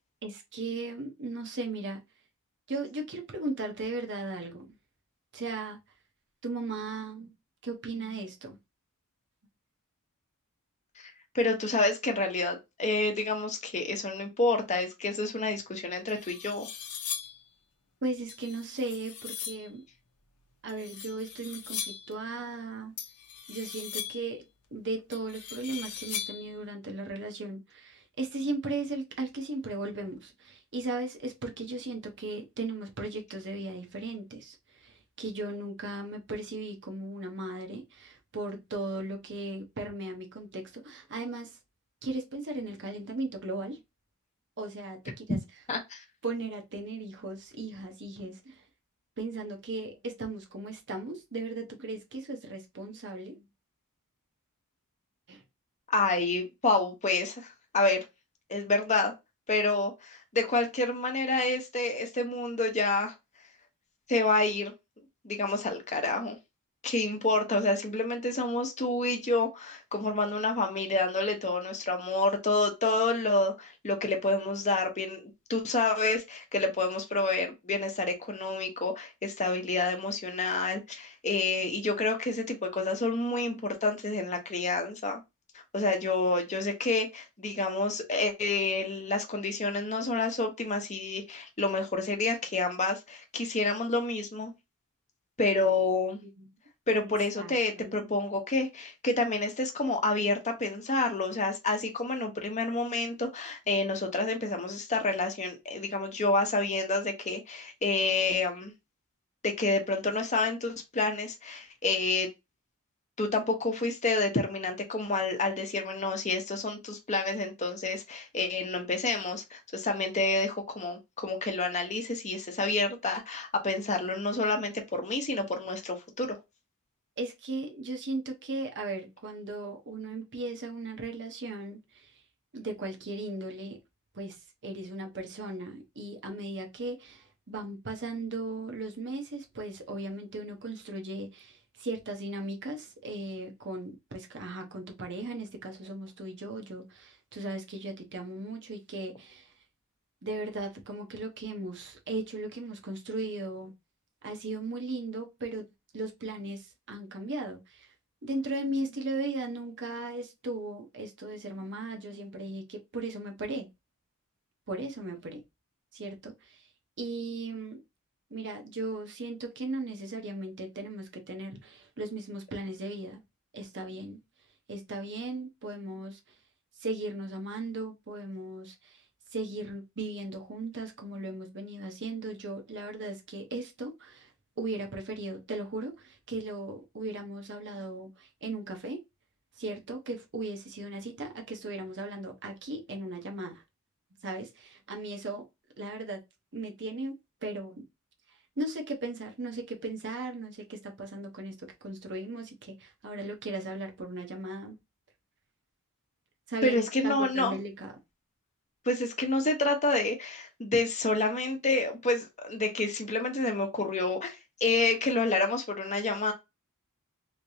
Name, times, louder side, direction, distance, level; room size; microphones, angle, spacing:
voice 1, 0.2-2.0 2.7-4.7 5.3-5.8 6.4-7.3 7.6-8.6 18.0-19.8 20.6-22.9 23.5-24.4 24.7-41.5 42.0-43.8 44.6-45.4 46.2-48.6 49.2-53.4 55.3-55.4 97.0-98.1 127.2-132.1 132.5-133.8 134.1-149.5 150.2-153.7 154.2-157.9 158.2-163.7 164.7-165.4 165.9-166.6 167.0-167.8 168.3-173.2 173.5-174.2 174.7-176.2 176.8-179.0 179.3-184.3 184.6-189.0 189.6-193.6 194.2-195.4 195.8-196.2 196.5-197.1 197.4-197.8 198.6-204.8 206.5-207.9, right 2 dB, 55° right, 1.0 m, -37 dB
voice 2, 11.0-16.7 45.7-46.0 55.9-58.0 58.5-59.1 59.5-63.1 64.1-64.7 65.2-66.4 66.8-85.2 85.7-94.5 95.4-96.2 96.9-108.7 109.4-112.3 113.2-126.4 206.6-207.5 208.9-216.3, left 3 dB, 30° left, 0.9 m, -29 dB
sound 1, 15.6-15.7 16.1-17.5 18.3-19.7 20.7-22.1 23.0-24.3 25.1-26.5, left 8 dB, 80° left, 0.7 m, -39 dB
3.2 x 2.9 x 2.7 m
head